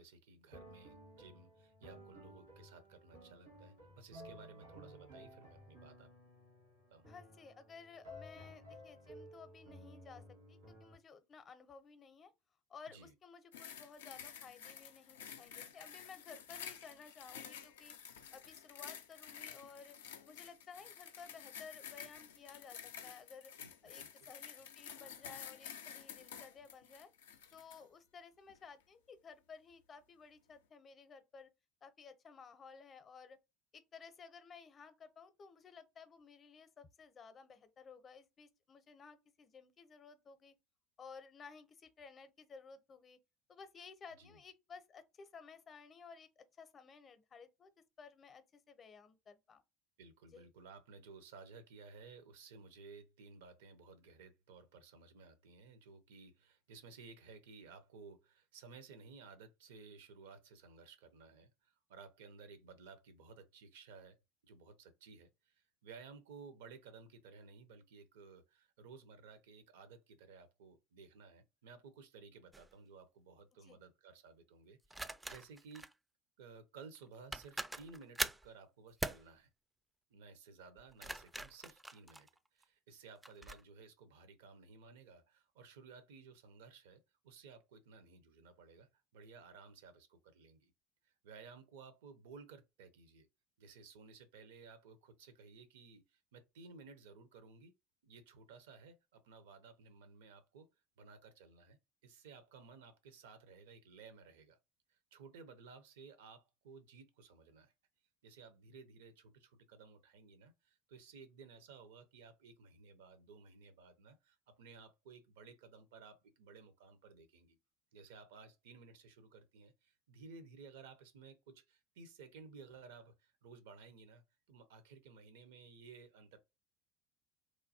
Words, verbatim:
जैसे कि घर में जिम या आपको लोगों के साथ करना अच्छा लगता है? बस इसके बारे में थोड़ा-सा बताइए फिर मैं अपनी बात आपको बताऊँ। हाँ जी, अगर मैं देखिए जिम तो अभी नहीं जा सकती क्योंकि मुझे उतना अनुभव भी नहीं है और जी, उसके मुझे कोई बहुत ज़्यादा फ़ायदे भी नहीं दिखाई देते। अभी मैं घर पर ही करना चाहूँगी क्योंकि अभी शुरुआत करूँगी और मुझे लगता है घर पर बेहतर व्यायाम किया जा सकता है। अगर एक सही रूटीन बन जाए और एक सही दिनचर्या बन जाए, तो उस तरह से मैं चाहती हूँ कि घर पर ही काफ़ी बड़ी छत है मेरे घर पर, काफ़ी अच्छा माहौल है और एक तरह से अगर मैं यहाँ कर पाऊँ तो मुझे लगता है वो मेरे लिए सबसे ज़्यादा बेहतर होगा। इस बीच मुझे ना किसी जिम की ज़रूरत होगी और ना ही किसी ट्रेनर की ज़रूरत होगी। तो बस यही चाहती हूँ, जी। एक बस अच्छी समय सारणी और एक अच्छा समय निर्धारित हो जिस पर मैं अच्छे से व्यायाम कर पाऊँ। बिल्कुल, जी। बिल्कुल। आपने जो साझा किया है उससे मुझे तीन बातें बहुत गहरे तौर पर समझ में आती हैं जो कि जिसमें से एक है कि आपको समय से नहीं आदत से शुरुआत से संघर्ष करना है और आपके अंदर एक बदलाव की बहुत अच्छी इच्छा है, जो बहुत सच्ची है। व्यायाम को बड़े कदम की तरह नहीं बल्कि एक रोज़मर्रा के एक आदत की तरह आपको देखना है। मैं आपको कुछ तरीके बताता हूँ जो आपको बहुत जी। मददगार साबित होंगे। जैसे कि क कल सुबह सिर्फ तीन मिनट उठकर आपको बस चलना है। ना इससे ज़्यादा, ना इससे कम, सिर्फ़ तीन मिनट। इससे आपका दिमाग जो है इसको भारी काम नहीं मानेगा और शुरुआती जो संघर्ष है, उससे आपको इतना नहीं जूझना पड़ेगा। बढ़िया आराम से आप इसको कर लेंगी। व्यायाम को आप बोलकर तय कीजिए। जैसे सोने से पहले आप खुद से कहिए कि मैं तीन मिनट ज़रूर करूँगी। ये छोटा-सा है, अपना वादा अपने मन में आपको बनाकर चलना है। इससे आपका मन आपके साथ रहेगा, एक लय में रहेगा। छोटे बदलाव से आपको जीत को समझना है। जैसे आप धीरे-धीरे, छोटे-छोटे कदम उठाएँगी ना, तो इससे एक दिन ऐसा होगा कि आप एक महीने बाद, दो महीने बाद ना अपने आप को एक बड़े कदम पर आप एक बड़े मुकाम पर देखेंगी। जैसे आप आज तीन मिनट से शुरू करती हैं, धीरे-धीरे अगर आप इसमें कुछ तीस सेकंड भी अगर आप रोज़ बढ़ाएँगी ना, तो म आखिर के महीने में ये अंतर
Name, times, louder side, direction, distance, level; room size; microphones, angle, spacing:
voice 1, 0.0-6.1 6.9-7.1 12.9-13.1 23.6-24.3 44.2-44.4 50.0-64.2 64.4-75.9 76.4-79.5 80.1-90.7 91.0-93.3 93.6-97.7 98.0-100.7 101.0-104.6 104.9-107.7 108.2-117.6 117.9-126.4, right 4 dB, 70° right, 0.6 m, -57 dB
sound 1, 0.5-10.9, equal, 90° right, 1.5 m, -56 dB
voice 2, 7.1-12.3 12.7-20.0 20.3-23.5 23.8-27.1 27.5-31.5 31.8-33.4 33.7-40.5 41.0-43.2 43.5-47.7 48.0-49.6 50.3-50.5 73.6-73.8, left 5 dB, 35° left, 0.6 m, -56 dB
sound 2, 13.5-27.9 28.5-28.6, left 8 dB, 75° left, 0.4 m, -51 dB
sound 3, 72.5-72.7 74.9-75.9 76.9-77.0 77.3-78.5 79.0-79.3 80.8-82.6 83.2-83.6, right 2 dB, 10° right, 0.3 m, -42 dB
3.0 x 2.2 x 2.7 m
hypercardioid pair, 70°, 0 cm